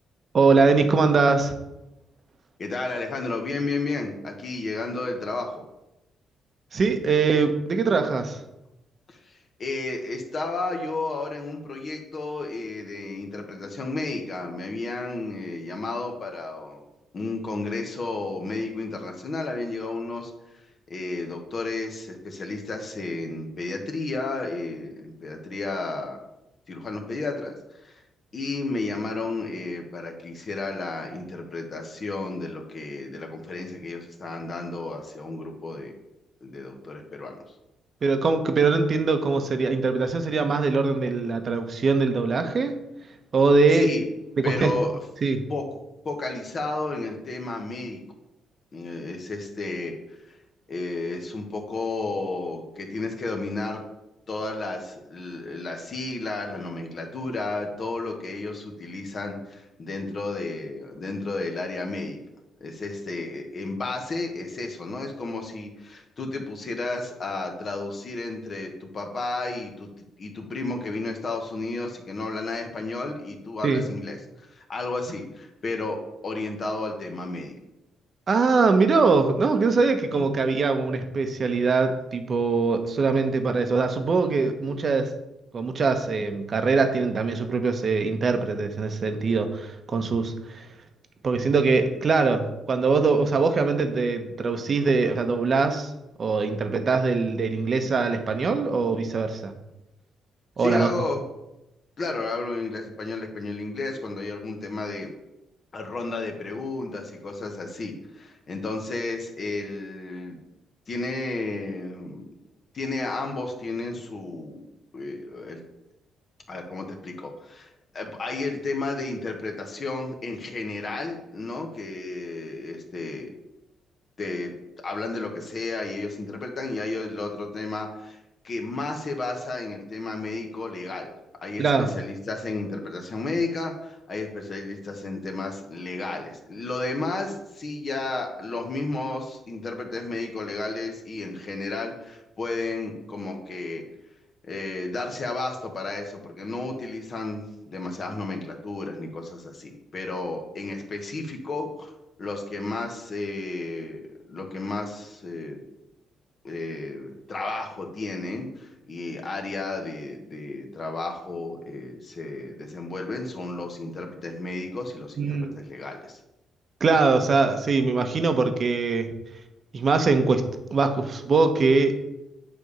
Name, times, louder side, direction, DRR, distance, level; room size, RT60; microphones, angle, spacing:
voice 1, 0.3-1.6 6.7-8.4 38.0-42.8 43.3-43.9 44.4-44.7 45.2-45.4 73.6-73.8 78.3-85.1 85.5-90.7 91.2-95.9 96.2-99.5 100.6-100.9 131.6-131.9 165.2-165.6 166.8-169.1 169.7-171.9, right 4 dB, 45° right, 7 dB, 1.1 m, -22 dB
voice 2, 2.6-5.6 9.1-16.8 17.1-20.6 20.9-26.2 26.7-27.6 27.8-28.0 28.3-35.9 36.4-37.4 43.7-44.1 44.4-44.9 45.5-45.6 46.0-48.0 48.7-49.9 50.3-50.4 50.7-53.8 54.3-62.2 62.6-69.9 70.2-76.0 76.2-77.6 80.1-80.3 100.6-101.2 102.0-105.1 105.7-110.4 110.9-112.2 112.7-115.6 116.5-123.4 124.2-124.5 124.8-128.2 128.4-131.1 131.4-143.8 144.5-151.9 152.2-155.6 156.4-166.2, left 3 dB, 45° left, 3 dB, 1.5 m, -32 dB
9.4 x 3.5 x 6.8 m, 0.91 s
cardioid pair, 90°, 0 cm